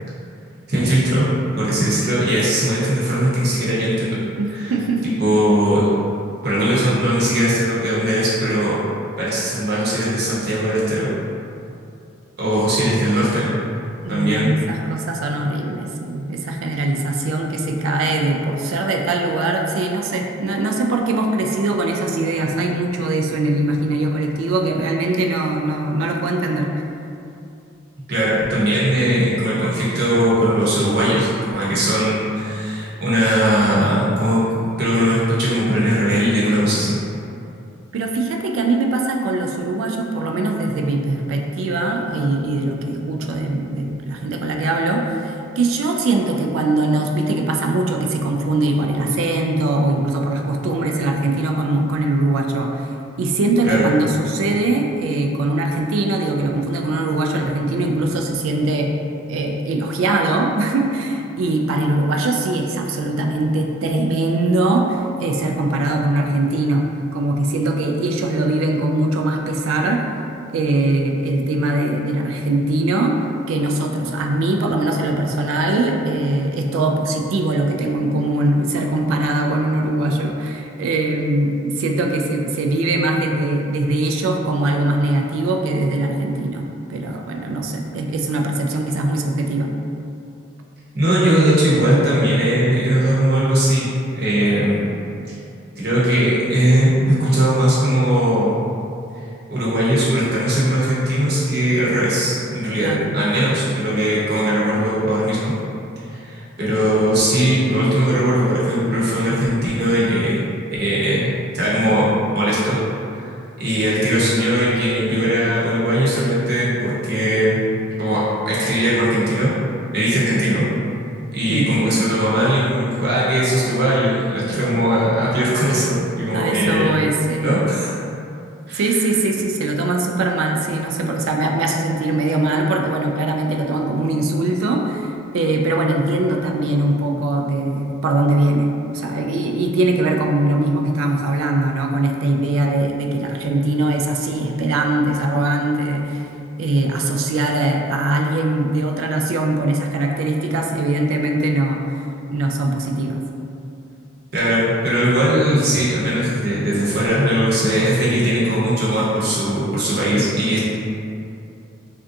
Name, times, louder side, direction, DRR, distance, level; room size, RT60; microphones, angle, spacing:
voice 1, 0.7-1.3 1.6-4.2 4.5-4.7 5.2-5.9 6.4-8.8 9.2-11.1 12.4-13.5 14.1-14.5 28.1-34.4 34.8-37.0 53.6-53.9 90.9-93.9 94.1-94.9 95.8-98.6 99.5-105.5 106.1-110.4 110.8-111.3 111.5-112.8 113.1-113.2 113.6-117.6 118.0-119.5 119.9-120.7 121.3-126.9 127.4-127.9 128.7-129.0 154.3-160.6, equal, 50° right, -8 dB, 0.8 m, -19 dB
voice 2, 4.4-5.0 14.0-26.7 37.9-52.9 53.2-58.9 59.3-66.9 67.1-70.0 70.5-73.2 73.5-89.7 102.8-103.2 121.5-121.7 126.3-127.6 128.7-146.3 146.6-153.2, right 2 dB, 90° right, 3 dB, 0.3 m, -21 dB
3.4 x 2.5 x 2.6 m, 2.6 s
head